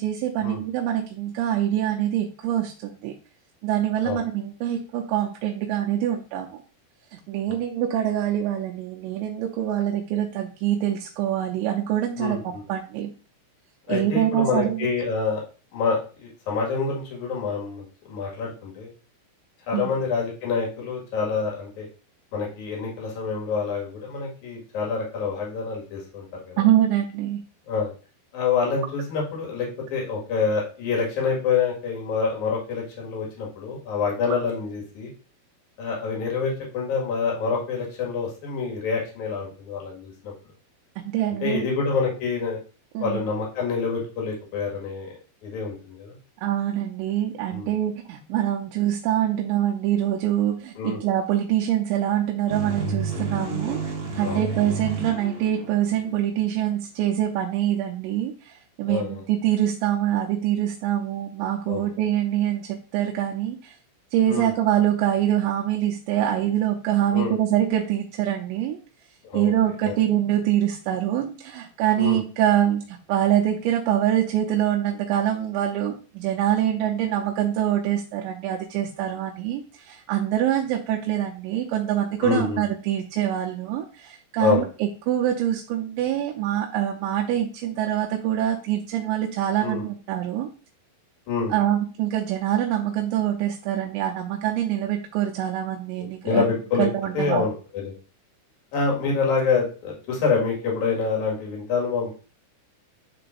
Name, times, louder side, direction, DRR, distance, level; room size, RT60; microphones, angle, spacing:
voice 1, 0.0-3.1 3.6-6.6 7.1-12.4 12.7-13.1 13.9-14.9 19.7-19.9 26.6-27.4 41.0-41.7 43.0-43.2 46.4-53.8 54.2-63.7 64.1-68.8 69.3-84.7 85.1-90.5 91.5-96.5 96.8-97.4, right 11 dB, 85° right, 0 dB, 2.6 m, -24 dB
voice 2, 12.2-12.6 13.9-15.4 15.7-18.9 19.7-21.9 22.3-26.6 27.7-27.9 28.3-35.1 35.8-40.3 41.4-42.6 43.0-45.1 45.4-46.2 47.5-47.7 50.8-51.0 54.2-54.4 58.9-59.2 61.7-61.9 64.3-64.5 67.1-67.3 69.2-69.5 69.8-70.0 72.0-72.2 82.2-82.6 84.4-84.6 89.6-89.8 91.3-91.5 96.0-96.9 97.1-97.9 98.7-102.2, left 5 dB, 50° left, -2 dB, 2.5 m, -27 dB
sound 1, 52.5-56.2, right 4 dB, 65° right, 1.4 m, -30 dB
10.0 x 3.9 x 2.6 m, 0.35 s
omnidirectional pair, 5.8 m